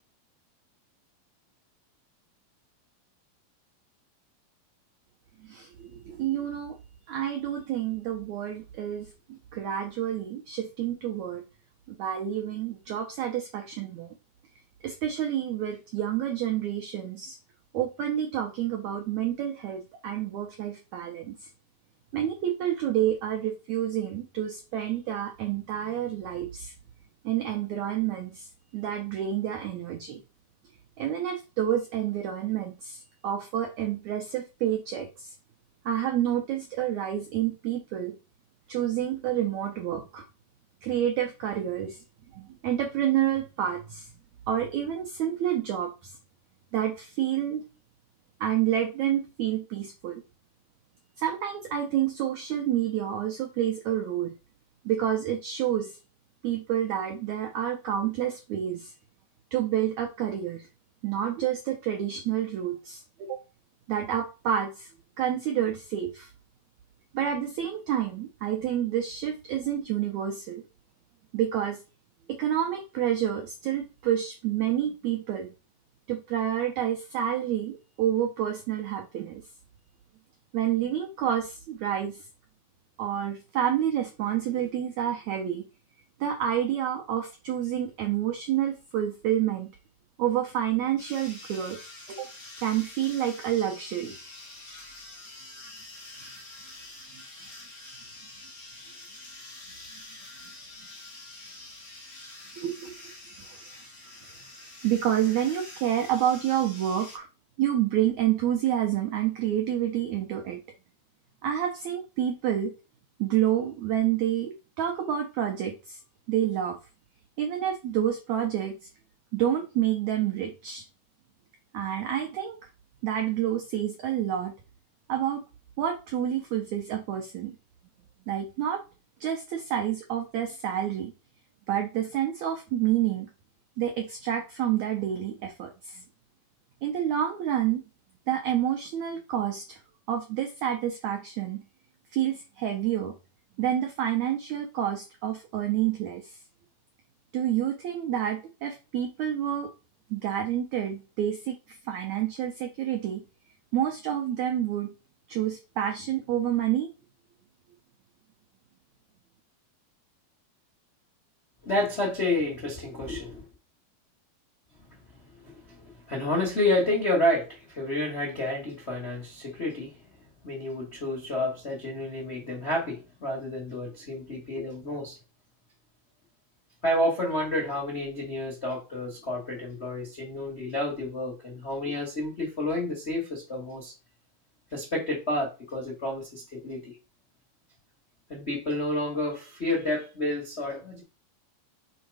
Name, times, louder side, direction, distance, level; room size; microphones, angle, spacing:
voice 1, 5.4-6.8 7.1-11.4 12.0-14.1 14.8-17.4 17.7-21.5 22.1-26.7 27.2-28.5 28.7-30.2 31.0-35.3 35.8-38.2 38.7-40.2 40.8-42.0 42.3-44.1 44.5-46.2 46.7-47.6 48.4-50.2 51.2-54.3 54.8-56.0 56.4-58.9 59.5-60.7 61.0-63.4 63.9-64.9 65.2-66.3 67.1-70.6 71.3-71.8 72.3-75.5 76.1-79.4 80.5-82.3 83.0-85.6 86.2-89.8 90.2-91.8 92.1-92.3 92.6-94.2 102.6-103.0 103.4-103.6 104.8-107.3 107.6-110.6 111.4-112.7 113.2-116.0 116.3-116.8 117.4-118.9 119.3-120.8 121.7-122.6 123.0-124.5 125.1-125.4 125.8-127.6 128.3-128.8 129.2-131.1 131.7-133.3 133.8-136.0 136.8-137.8 138.3-139.8 140.1-141.6 142.1-143.1 143.6-146.4 147.3-149.7 150.1-153.2 153.7-154.9 155.3-156.9, right 10 dB, 85° right, 1.6 m, -29 dB
sound 1, 91.0-107.2, left 2 dB, 40° left, 3.6 m, -46 dB
voice 2, 161.6-163.4 165.4-169.9 170.4-175.2 176.8-183.9 184.7-186.9 188.3-191.0, left 1 dB, 70° left, 0.6 m, -30 dB
5.6 x 3.9 x 4.8 m
omnidirectional pair, 4.3 m